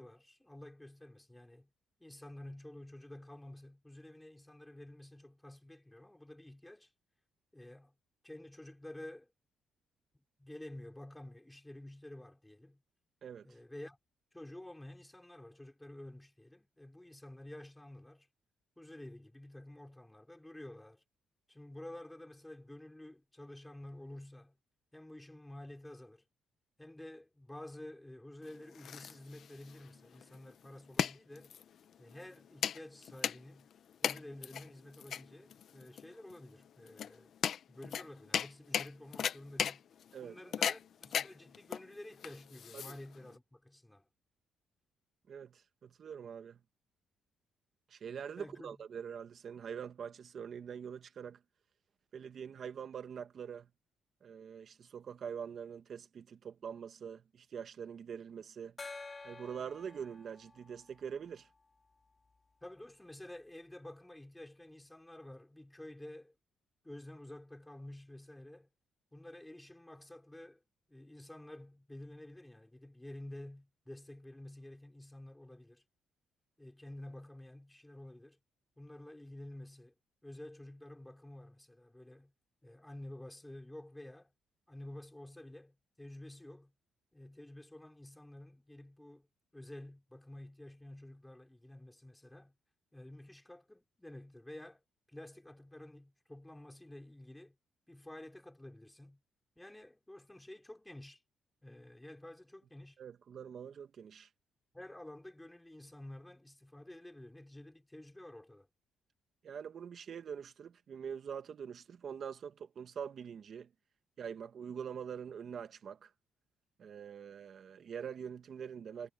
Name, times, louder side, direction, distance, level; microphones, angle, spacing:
voice 1, 0.0-1.7 2.0-6.9 7.5-7.9 8.2-9.3 10.4-12.8 13.4-14.0 14.3-18.3 18.8-21.0 21.5-24.6 24.9-26.2 26.8-31.5 32.0-33.7 34.0-37.3 37.7-39.8 40.2-44.1 48.4-48.8 62.6-66.3 66.8-68.7 69.1-70.6 70.9-75.8 76.6-78.4 78.8-79.9 80.2-82.3 82.6-84.3 84.7-86.7 87.1-89.3 89.5-92.6 92.9-94.8 95.1-97.6 97.9-99.2 99.6-101.2 101.6-103.0 104.7-108.7, left 1 dB, 10° left, 5.7 m, -50 dB
sound 1, 28.4-43.3, left 8 dB, 60° left, 1.0 m, -38 dB
voice 2, 45.3-46.6 47.9-51.4 52.1-53.7 54.2-58.8 59.2-61.5 103.0-104.3 109.4-113.7 114.2-116.1 116.8-119.1, right 7 dB, 55° right, 1.4 m, -44 dB
Gong, 58.8-62.0, left 3 dB, 25° left, 6.1 m, -51 dB
cardioid pair, 90°, 0 cm